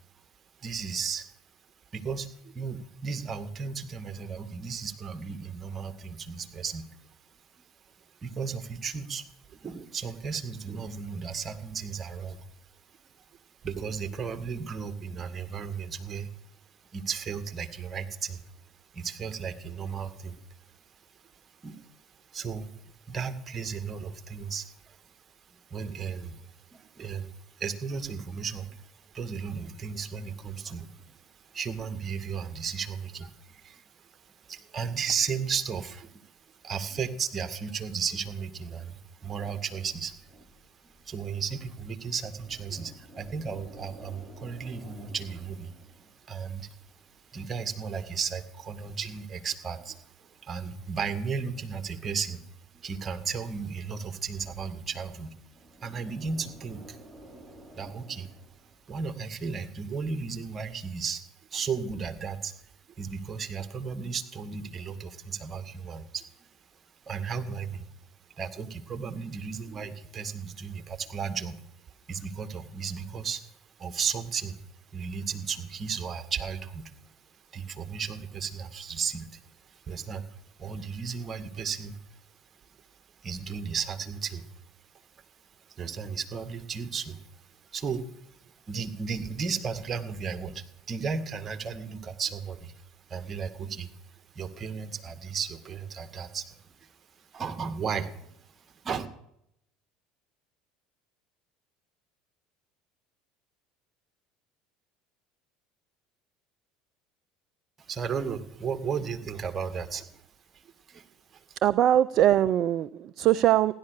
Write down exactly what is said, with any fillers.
This is because you this I will tend to tell myself that okay, this is probably a normal thing to this person. Because of the truth, some persons do not even know that certain things are wrong because they probably grew up in an environment where it felt like a right thing. It felt like a normal thing. So that plays a lot of things when um, um, exposure to information does a lot of things when it comes to human behavior and decision making. And the same stuff affects their future decision making and moral choices. So when you see people making certain choices, I think I would, I'm I'm currently even watching a movie, and the guy is more like a psychology expert. And by mere looking at a person, he can tell you a lot of things about your childhood. And I begin to think that okay, why not? I feel like the only reason why he's so good at that is because he has probably studied a lot of things about humans. And how do I mean? That okay, probably the reason why a person is doing a particular job is because of is because of something relating to his or her childhood, the information the person has received. You understand? Or the reason why the person is doing a certain thing. You understand? It's probably due to. So the, the this particular movie I watched, the guy can actually look at somebody and be like, okay, your parents are this, your parents are that. Why? So I don't know. What what do you think about that? About um social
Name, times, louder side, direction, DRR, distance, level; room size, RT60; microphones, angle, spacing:
voice 1, 0.6-1.3 1.9-7.0 7.5-7.6 8.2-12.5 13.6-16.3 16.9-18.4 18.9-20.4 21.3-22.0 22.3-25.2 25.5-40.4 40.8-55.3 55.8-57.0 57.8-58.3 58.9-61.2 61.5-66.5 67.1-67.9 68.4-71.6 71.9-77.1 77.5-82.2 83.2-84.6 85.7-96.9 97.2-98.3 98.8-99.1 107.8-110.2 110.5-111.1 111.3-111.4, right 6 dB, 35° right, 8 dB, 2.1 m, -35 dB
sound 1, 39.2-46.5 46.8-49.2 49.7-52.5 52.9-59.1, right 1 dB, 5° left, 5.6 m, -54 dB
voice 2, 111.6-113.8, right 12 dB, 55° right, 14 dB, 0.5 m, -22 dB
16.0 x 11.5 x 6.7 m, 0.73 s
hypercardioid pair, 70°, 0 cm